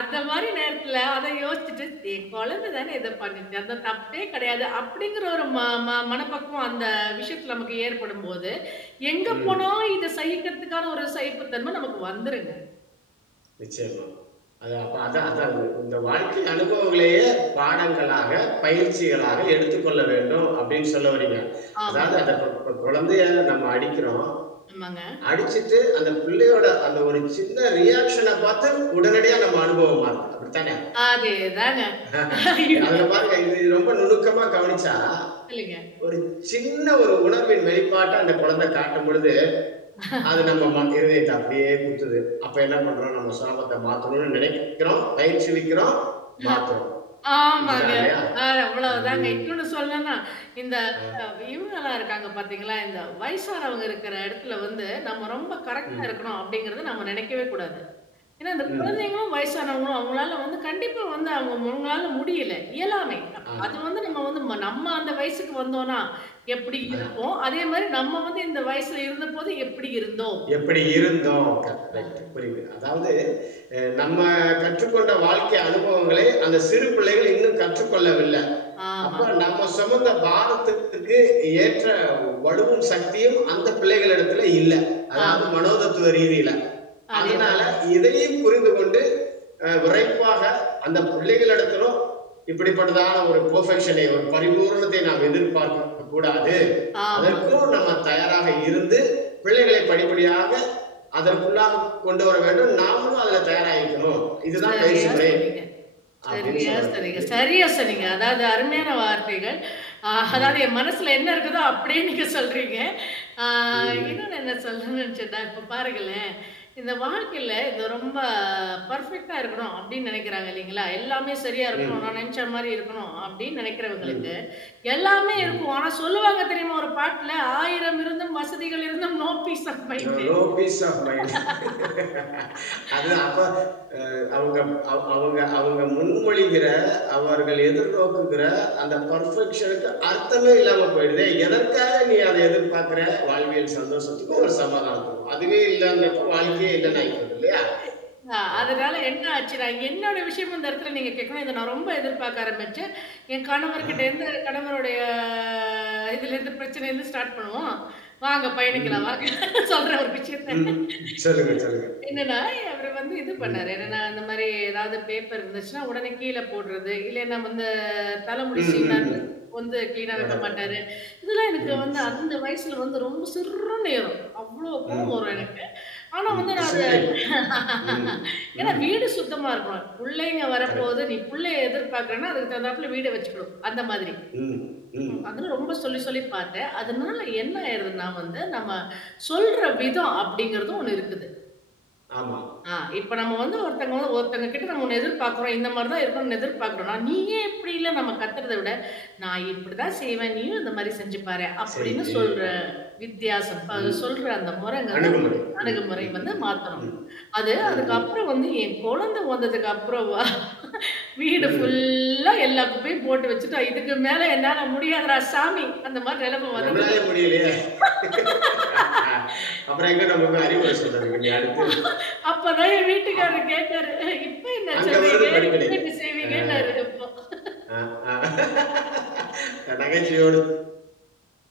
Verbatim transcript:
அந்த மாரி நேரத்துல அத யோசிச்சுட்டு, என் குழந்தை தானே இத பண்ணுச்சு. அந்த தப்பே கிடையாது. அப்படிங்கிற ஒரு ம ம மனப்பக்குவம் அந்த விஷயத்துல நமக்கு ஏற்படும்போது, எங்க ம். போனாலும் இத சகிக்கிறதுக்கான ஒரு சகிப்புத்தன்மை நமக்கு வந்துருங்க. நிச்சயமா. அது அப்ப அதான் அதான் இந்த வாழ்க்கை அனுபவங்களையே பாடங்களாக, பயிற்சிகளாக எடுத்துக்கொள்ள வேண்டும் அப்படின்னு சொல்ல வர்றீங்க. அதாவது ஆமாங்க. அத இப்ப இப்ப குழந்தைய நம்ம அடிக்கிறோம். ஆமாங்க. அடிச்சுட்டு அந்த பிள்ளையோட அந்த ஒரு சின்ன ரியாக்ஷன பார்த்து உடனடியா நம்ம அனுபவம் மாறுது. அப்படித்தானே? அதேதாங்க. அதுல பாருங்க இது ரொம்ப நுணுக்கமா கவனிச்சா, சொல்லுங்க. ஒரு சின்ன ஒரு உணர்வின் வெளிப்பாட்ட அந்த குழந்தை காட்டும் பொழுது, அது நம்ம ம இருதயத்த அப்படியே குத்துது. அப்ப என்ன பண்றோம்? நம்ம சுபாவத்த மாத்தணும்னு நினைக்கிறோம், பயிற்சிவிக்கிறோம், மாத்துறோம். ஆமாங்க. இதுதான் இல்லையா? அ அவ்வளவுதாங்க. ம். இன்னொன்னு சொல்லணும்னா, இந்த அ. அ இவங்கலாம் இருக்காங்க பார்த்தீங்களா, இந்த வயசானவங்க இருக்கிற இடத்துல வந்து, நம்ம ரொம்ப கரெக்ட்டா ம். இருக்கணும் அப்படிங்கிறத நம்ம நினைக்கவே கூடாது. ஏன்னா, இந்த ம். குழந்தைங்களும், வயசானவங்களும் அவங்களால வந்து கண்டிப்பா வந்து அவங்க அவங்களால முடியல. இயலாமை. அது ஆமா. வந்து நம்ம வந்து ம நம்ம அந்த வயசுக்கு வந்தோம்னா, எப்படி அ. இருப்போம்? அதே மாரி நம்ம வந்து இந்த வயசுல இருந்தபோது எப்படி இருந்தோம்? எப்படி இருந்தோம். கரெக்ட். ஆ. புரியுது. அதாவது அ நம்ம கற்றுக்கொண்ட வாழ்க்கை அனுபவங்களை அந்த சிறு பிள்ளைகள் இன்னும் கற்றுக்கொள்ளவில்லை. அப்ப ஆமாங்க. நம்ம சுமந்த பாரத்துக்கு ஏற்ற வலுவும், சக்தியும் அந்த பிள்ளைகளிடத்துல இல்ல. அதாவது ஆமா. மனோதத்துவ ரீதியில. அதனால அதேதாங்க. இதையும் புரிந்து கொண்டு அ விரைப்பாக அந்த பிள்ளைகளிடத்திலும் இப்படிப்பட்டதான ஒரு பெர்ஃபெக்ஷனை ஒரு பரிபூரணத்தை நாம் எதிர்பார்க்க கூடாது. ஆமாங்க. அதற்கும் நம்ம தயாராக இருந்து, பிள்ளைகளை படிப்படியாக அதற்குள்ளாக கொண்டு வர வேண்டும். நாமளும் அதுல தயாராகிக்கணும். இதுதான் பயிற்சி சரியா முறை சொன்னீங்க. அப்படின்னு சரியா சொல்ல சொன்னீங்க. வர்றீங்க. சரியா சொன்னீங்க. அதாவது அருமையான வார்த்தைகள். அ அதாவது ம். என் மனசுல என்ன இருக்குதோ அப்படியே நீங்க சொல்றீங்க. ஆ ம். இன்னொன்னு என்ன சொல்லணும்னு நெனச்சேன்னா, இப்ப பாருங்களேன், இந்த வாழ்க்கையில இது ரொம்ப பெர்ஃபெக்ட்டா இருக்கணும் அப்படின்னு நெனைக்கிறாங்க இல்லைங்களா? எல்லாமே சரியா இருக்கணும், நான் ம். நெனச்ச மாரி இருக்கணும் அப்படின்னு நெனைக்கிறவங்களுக்கு, ம். எல்லாமே ம். இருக்கும். ஆனா சொல்லுவாங்க தெரியுமா ஒரு பாட்டுல, "ஆயிரம் இருந்தும் வசதிகள் இருந்தும் no peace of no mind." No peace of mind. அது அப்ப அ அவங்க அவ் அவங்க அவங்க முன்மொழிகிற, அவர்கள் எதிர்நோக்குகிற அந்த பெர்ஃபெக்ஷனுக்கு அர்த்தமே இல்லாம போயிடுதே. எதற்காக நீ அத எதிர்பார்க்கிற? வாழ்வியல் சந்தோஷத்துக்கும், ஒரு சமாதானத்துக்கும். அதுவே இல்லன்றப்ப வாழ்க்கையே இல்லன்னு ஆயிப்போது இல்லையா? அ அதனால என்ன ஆச்சுன்னா, என்னோட விஷயம் இந்த இடத்துல நீங்க கேட்கணும். இத நான் ரொம்ப எதிர்பார்க்க ஆரம்பிச்சேன். என் ஆ. கணவர்கிட்டேருந்து கணவருடைய இதுலேருந்து பிரச்சனையிலேருந்து ஸ்டார்ட் பண்ணுவோம். வாங்க பயணிக்கலாம் ம். வாங்க. சொல்றேன் ஒரு விஷயத்த. ம். சொல்லுங்க, சொல்லுங்க. என்னன்னா, அவரு வந்து இது பண்ணாரு. ம். என்னன்னா, அந்த மாரி ஏதாவது பேப்பர் இருந்துச்சுன்னா, உடனே கீழ போடுறது. இல்லைன்னா வந்து தலைமுடி ம், ம், சீவுனாருன்னா, ம். வந்து கிளீனா வைக்க அ. மாட்டாரு. இதெல்லாம் எனக்கு ம். வந்து அந்த வயசுல வந்து ரொம்ப சிர்ருன்னு ஏறும். அவ்ளோ கோவம் ம். வரும் எனக்கு. ஆனா ம். வந்து நான் அத டிசிப்ளின். ம். ஏன்னா ம். வீடு சுத்தமா இருக்கணும். புள்ளைங்க வரப்போது, கரெக்ட். நீ புள்ளைய எதிர்பார்க்கிறன்னா, அதுக்கு தகுந்தாப்புல வீட வச்சுக்கணும். அந்த மாதிரி. ம். ம். ம். அதெல்லாம் ரொம்ப சொல்லி சொல்லி பார்த்தேன். அதனால என்ன ஆயிருதுன்னா வந்து, நம்ம சொல்ற விதம் அப்படிங்கிறதும் ஒண்ணு இருக்குது. ஆமா. ஆ இப்ப நம்ம வந்து ஒருத்தங்க வந்து ஒருத்தங்க கிட்ட நம்ம ஒண்ணு எதிர்பார்க்கிறோம். இந்த மாரி தான் இருக்கணும்னு எதிர்பார்க்கிறோம்னா, "நீ ஏன் இப்படி இல்ல?" நம்ம கத்துறத விட, "நான் இப்படிதான் செய்வேன். நீயும் இந்த மாரி செஞ்சு பாரேன்." அப்படின்னு செய்தி. சொல்ற வித்தியாசம். அது ம். சொல்ற அந்த முறைங்கிறது அணுகுமுறை. ம். அணுகுமுறை ம். வந்து ம். மாத்தணும். ம். அது ம். ம். அதுக்கப்புறம் வந்து என் குழந்தை வந்ததுக்கு அப்புறம் வ வீடு ம். ஃபுல்லா எல்லா குப்பையும் போட்டு வச்சுட்டா, "இதுக்கு மேல என்னால முடியாதுடா சாமி." அந்த மாரி நிலைமை வந்ததுக்கு நம்மளாலே முடியலையே. அப்புறம் எங்க நமக்கு அறிவுரை சொல்றதுக்கு நீ அடுத்து? அப்பதான் என் அப் வீட்டுக்காரர் கேட்டாரு. "இப்ப என்ன அங்க வருது சொல்றீங்க? படிப்பினை. இப்ப என்ன அ. செய்வீங்கன்னாரு அப்போ. அ, அ. நகைச்சுவையோடு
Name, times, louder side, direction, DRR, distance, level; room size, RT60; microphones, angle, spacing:
voice 1, 0.0-12.6 21.7-22.3 24.7-25.2 30.9-32.0 32.3-33.0 35.5-35.8 40.0-40.4 46.4-46.6 47.2-57.8 58.4-63.3 63.6-70.4 71.9-72.2 78.8-79.3 85.1-85.6 87.1-87.7 96.9-97.5 104.6-105.6 106.3-130.3 131.2-131.9 132.9-133.1 146.4-147.0 147.8-147.9 148.2-160.6 161.0-161.1 161.4-161.7 162.0-169.2 169.5-184.1 185.1-191.3 192.6-206.8 207.1-217.1 217.5-219.6 220.4-227.5 230.0-230.3, equal, ahead, 4 dB, 5.0 m, -26 dB
voice 2, 13.6-14.1 14.6-24.4 25.2-30.8 32.1-32.4 32.7-35.3 36.0-39.6 40.2-46.0 46.4-46.9 47.8-48.3 48.9-49.4 51.0-51.1 55.9-56.1 58.7-58.9 63.4-63.8 66.9-67.1 70.5-73.4 73.7-78.6 79.0-86.6 87.1-89.2 89.6-92.0 92.5-96.8 97.1-99.1 99.4-100.8 101.1-105.4 106.2-107.3 110.3-110.5 113.7-114.2 121.7-122.0 124.0-124.3 125.4-125.5 130.0-147.8 148.5-148.8 153.8-154.0 158.7-159.0 160.5-161.9 163.4-163.6 168.5-169.2 170.1-170.4 171.6-172.0 174.9-175.1 176.3-177.1 177.8-178.2 178.5-178.8 180.7-180.9 184.3-184.6 184.9-185.2 192.1-192.5 201.7-202.7 203.7-204.0 204.9-206.4 206.7-206.9 207.6-208.0 211.4-211.7 216.5-217.7 218.7-221.7 223.1-223.3 224.7-225.7 226.2-226.7 227.7-230.4, right 2 dB, 45° right, 6 dB, 5.2 m, -20 dB
28.0 x 27.5 x 6.5 m, 0.83 s
head